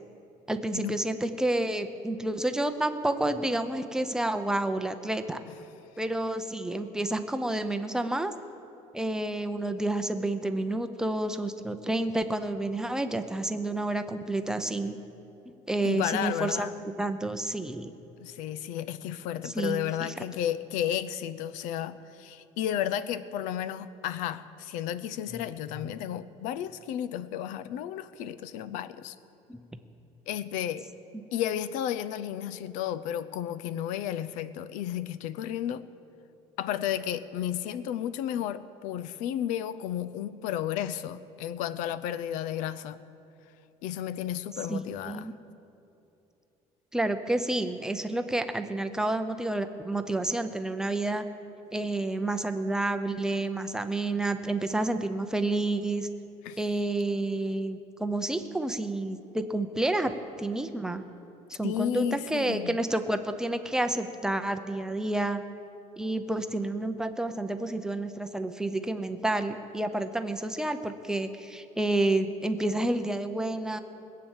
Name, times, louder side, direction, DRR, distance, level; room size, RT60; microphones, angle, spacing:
voice 1, 0.5-5.4 6.0-8.3 8.9-15.0 15.5-16.7 17.0-17.9 19.4-19.9 29.5-29.6 44.7-45.3 46.9-51.2 51.7-56.1 56.6-61.0 61.5-65.4 66.0-73.8, right 2 dB, 5° right, 8 dB, 0.6 m, -29 dB
voice 2, 15.8-16.8 18.2-29.2 30.3-30.9 31.3-35.8 36.6-43.0 43.8-45.4 56.4-56.6 61.6-62.8, left 10 dB, 85° left, 15 dB, 0.6 m, -33 dB
20.5 x 8.7 x 7.2 m, 2.8 s
cardioid pair, 155°, 13 cm